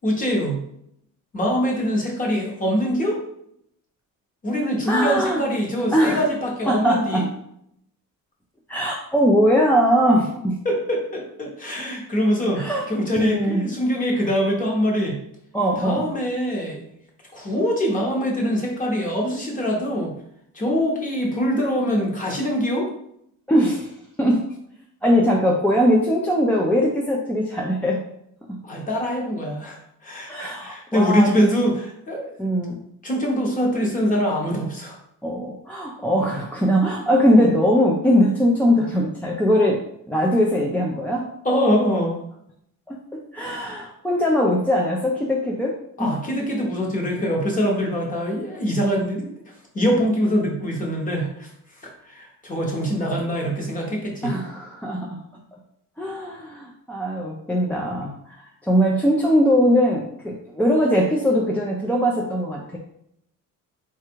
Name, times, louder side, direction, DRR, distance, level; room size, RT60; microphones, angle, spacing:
voice 1, 0.0-0.6 1.3-3.2 4.4-7.2 10.6-15.2 15.8-16.8 17.3-20.1 20.5-22.9 28.6-32.3 33.0-35.0 41.4-42.2 46.0-49.3 49.7-51.5 51.8-54.4, equal, 25° left, -1 dB, 1.0 m, -23 dB
voice 2, 4.9-5.4 5.9-6.3 6.7-7.3 8.7-10.6 12.6-12.8 13.2-13.6 15.5-16.1 23.5-23.9 24.2-24.4 25.0-28.0 28.5-28.6 30.3-31.5 32.4-32.8 35.2-39.8 40.1-41.2 42.9-43.0 43.3-45.7 46.0-46.1 54.2-55.2 56.0-58.4 58.6-62.8, equal, 5° left, -2 dB, 0.3 m, -20 dB
4.5 x 2.5 x 4.4 m, 0.74 s
cardioid pair, 175°, 33 cm